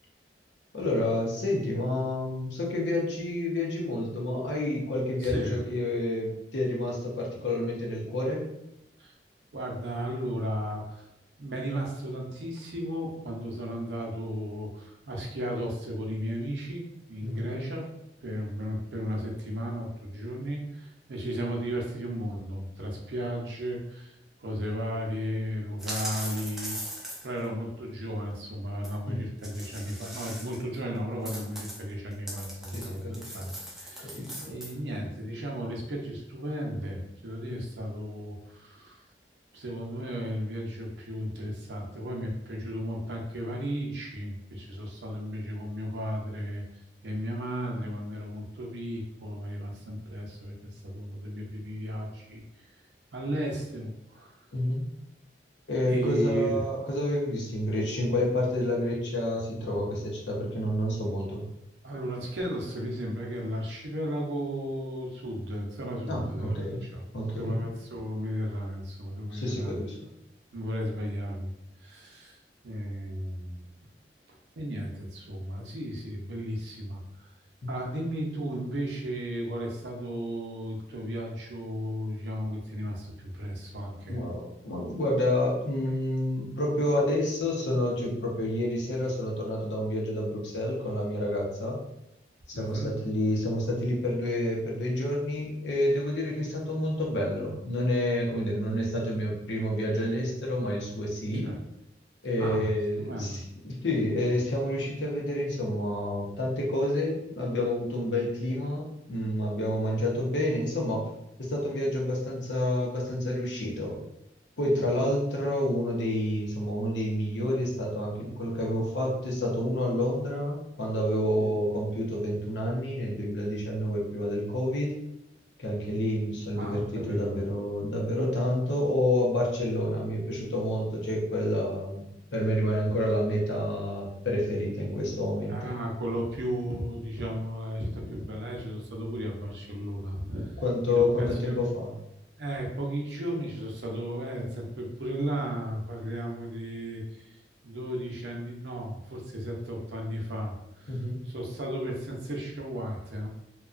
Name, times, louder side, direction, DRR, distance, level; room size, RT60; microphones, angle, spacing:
voice 1, 0.7-8.5 17.2-17.5 29.1-29.2 32.7-33.3 34.0-34.3 54.5-54.9 55.7-61.4 66.1-66.8 67.1-67.6 69.3-70.0 77.6-77.7 84.1-91.8 92.5-101.5 102.2-111.1 111.4-114.0 114.6-124.9 125.6-132.0 132.3-135.7 140.6-141.9 150.9-151.2, left 1 dB, 90° left, -2 dB, 0.8 m, -29 dB
voice 2, 5.2-5.6 9.0-9.1 9.5-11.1 11.4-16.8 17.1-17.9 18.2-26.8 27.2-39.0 39.5-46.6 47.0-52.7 53.1-54.3 55.9-56.6 61.8-67.0 67.3-69.8 70.5-71.5 71.8-72.4 72.6-73.6 74.3-77.3 77.7-84.2 92.5-92.9 101.4-101.6 102.4-102.7 103.0-103.4 121.4-121.5 126.5-127.4 135.5-141.6 142.4-147.4 147.6-153.3, equal, 80° right, 0 dB, 0.6 m, -34 dB
sound 1, 25.8-27.5 28.8-28.9 29.4-30.8 31.3-34.7, equal, ahead, 0.5 m, -39 dB
2.8 x 2.3 x 2.4 m, 0.84 s
head